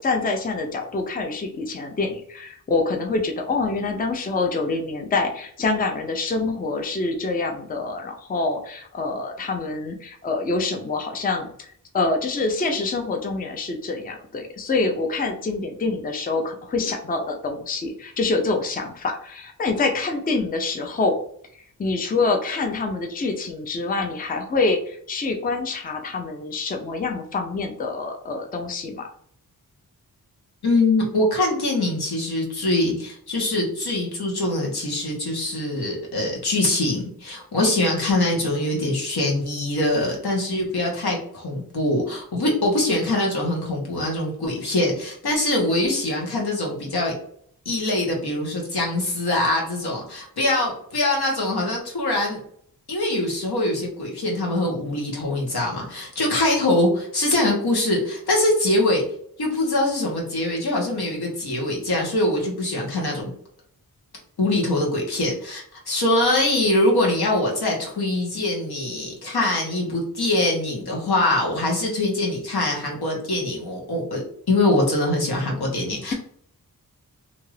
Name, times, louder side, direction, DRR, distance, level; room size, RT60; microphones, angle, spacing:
voice 1, 0.0-21.2 21.8-29.1, left 3 dB, 25° left, 3 dB, 0.4 m, -26 dB
voice 2, 30.6-47.1 47.6-52.4 52.9-59.0 59.4-63.3 64.4-76.1, left 1 dB, 90° left, -2 dB, 1.1 m, -23 dB
2.7 x 2.4 x 3.1 m, 0.64 s
wide cardioid pair, 125°, 38 cm